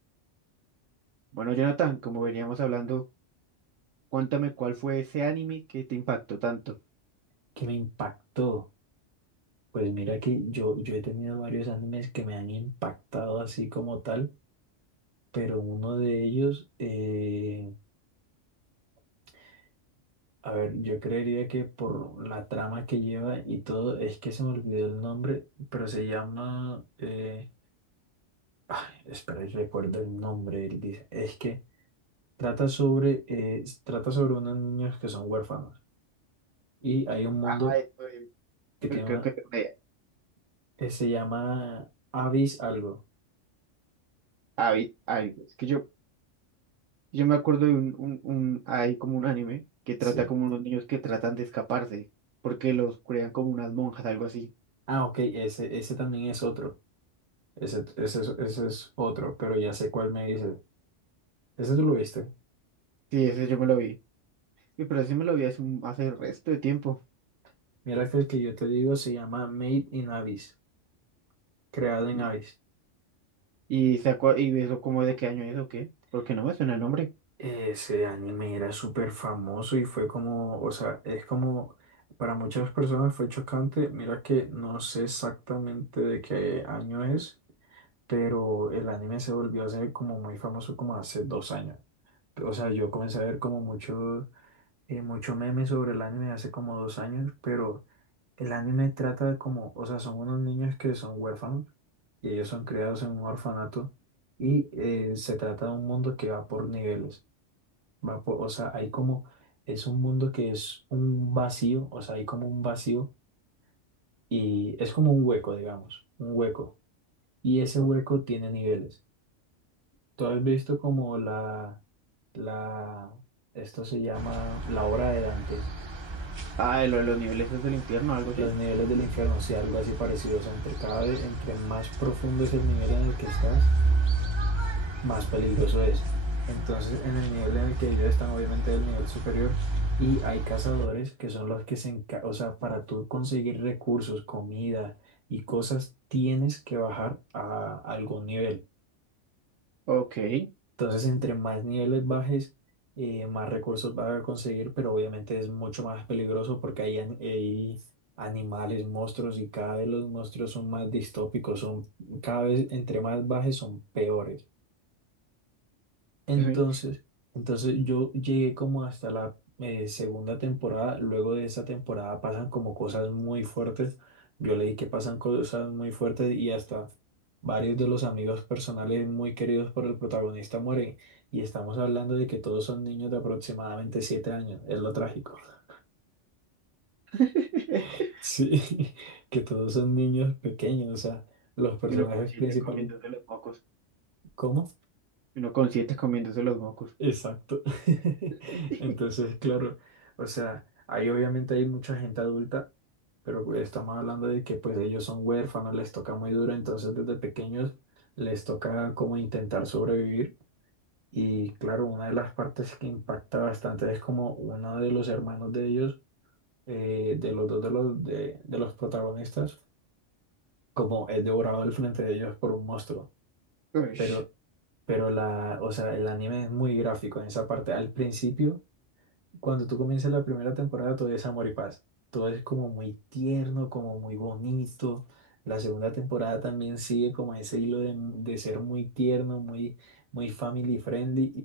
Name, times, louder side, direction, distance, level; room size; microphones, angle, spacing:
voice 1, 1.3-3.0 4.1-6.7 37.4-38.3 38.9-39.2 39.5-39.7 44.6-45.8 47.1-52.0 52.4-54.5 63.1-64.0 64.8-67.0 72.1-72.3 73.7-77.1 126.6-128.5 149.9-150.5 166.4-166.6 187.1-188.3 191.9-192.0 192.7-193.6 195.4-196.9 198.5-199.0 223.7-224.2, right 8 dB, 85° right, 1.0 m, -28 dB
voice 2, 7.6-8.6 9.7-14.3 15.3-17.7 19.4-19.5 20.4-25.4 25.7-27.5 28.7-31.6 32.4-35.7 36.8-37.7 38.8-39.2 40.8-41.8 42.1-43.0 50.0-50.3 54.9-56.7 57.6-60.6 61.6-62.3 67.9-70.5 71.7-72.5 77.4-81.7 82.2-87.3 87.7-91.8 92.4-94.2 94.9-97.8 98.4-101.6 102.2-103.9 104.4-107.2 108.0-109.2 109.7-113.1 114.3-116.7 117.4-118.9 120.2-121.7 122.3-123.2 123.5-125.7 128.3-133.7 135.0-136.0 136.5-139.5 140.0-144.9 145.3-148.6 150.8-152.5 153.0-157.8 158.2-164.4 166.3-167.0 167.3-169.3 169.6-173.9 174.4-176.9 177.4-185.8 187.8-191.2 191.6-192.9 194.4-194.7 197.0-199.7 200.0-200.6 200.9-202.6 203.3-207.7 208.2-210.3 211.1-215.9 216.7-219.5 220.8-223.1 224.0-224.2 224.9-228.6 229.4-231.8 232.1-235.0 235.5-241.4, right 2 dB, 70° right, 1.4 m, -30 dB
sound 1, 124.1-140.9, right 2 dB, 45° right, 0.3 m, -29 dB
6.5 x 2.5 x 2.4 m
omnidirectional pair, 1.3 m